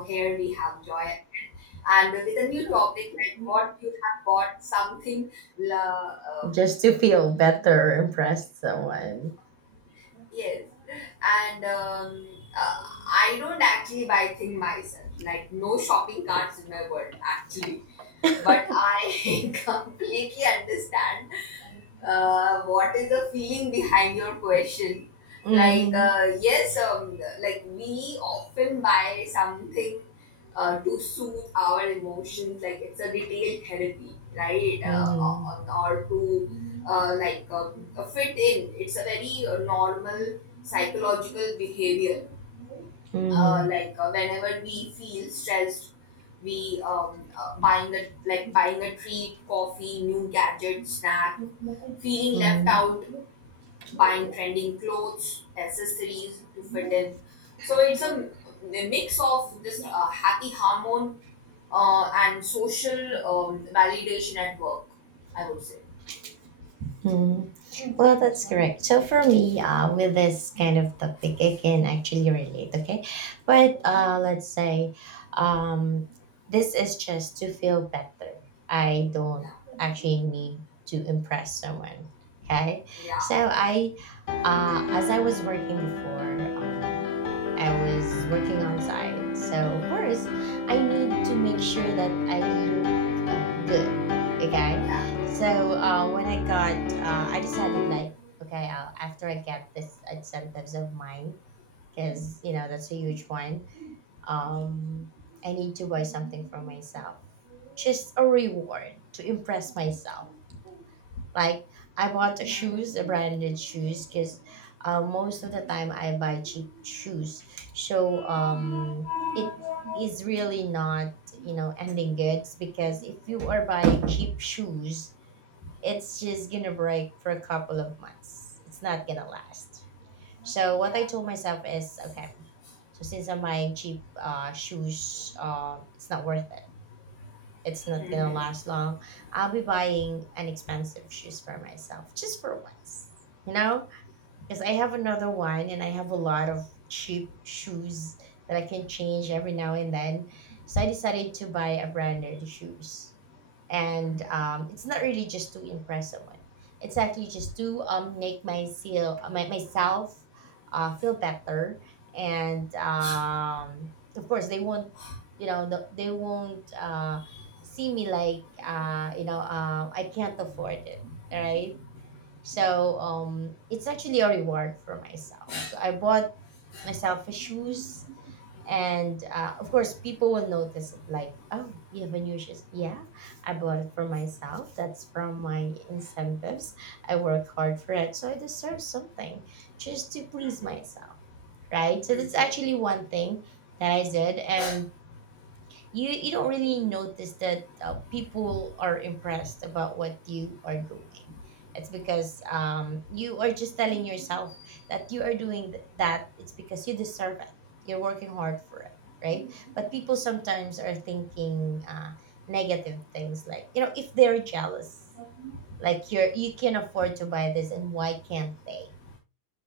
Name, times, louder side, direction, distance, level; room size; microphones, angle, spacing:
voice 1, 0.0-1.4 1.8-3.7 4.0-5.2 5.6-6.5 10.3-10.6 10.9-14.8 15.2-17.8 18.5-21.7 22.0-25.0 25.5-30.0 30.6-36.5 36.8-37.7 38.0-40.3 40.7-42.2 43.3-45.8 46.4-51.3 52.0-53.1 54.0-56.3 56.7-57.1 57.7-58.3 58.6-61.1 61.7-64.8 65.3-65.5 79.4-79.5 83.0-83.3 94.8-95.1 118.4-120.1 130.9-131.0 138.0-138.4 154.1-154.2 163.0-163.2 165.0-165.1 175.5-175.7 176.7-176.9 190.4-190.5 192.1-192.3 194.6-194.7, left 6 dB, 65° left, 3.3 m, -26 dB
voice 2, 6.4-9.3 10.2-10.3 18.2-18.7 21.6-21.8 25.4-26.1 32.3-32.4 34.0-34.1 34.8-35.5 36.5-36.9 37.8-37.9 40.2-40.3 40.7-40.9 41.9-42.3 42.6-42.9 43.1-43.7 44.8-44.9 45.2-45.3 51.4-52.0 52.3-52.8 53.8-54.3 56.6-57.0 57.6-58.2 59.8-60.0 63.1-63.3 66.1-66.3 66.8-76.0 76.5-78.4 78.7-80.6 80.9-82.1 82.5-87.1 87.6-92.9 93.3-94.0 94.4-101.4 102.0-104.0 104.3-105.1 105.4-107.1 107.7-110.4 110.7-110.8 111.3-119.5 119.9-125.1 125.8-128.1 128.8-129.6 130.4-132.3 133.0-135.9 136.1-136.6 137.7-142.7 143.5-144.0 144.5-153.1 153.7-156.4 156.8-160.1 160.3-161.8 162.1-163.9 164.2-164.9 165.4-167.2 167.7-171.0 171.3-171.8 172.4-175.2 175.7-176.3 176.8-178.3 178.7-190.8 191.7-193.4 193.8-194.9 195.7-201.0 201.7-207.5 207.9-208.9 209.2-212.1 212.5-214.9 215.2-218.9, right 7 dB, 70° right, 2.5 m, -28 dB
Piano, 84.3-98.0, left 5 dB, 90° left, 3.4 m, -28 dB
11.0 x 6.3 x 2.4 m
omnidirectional pair, 4.6 m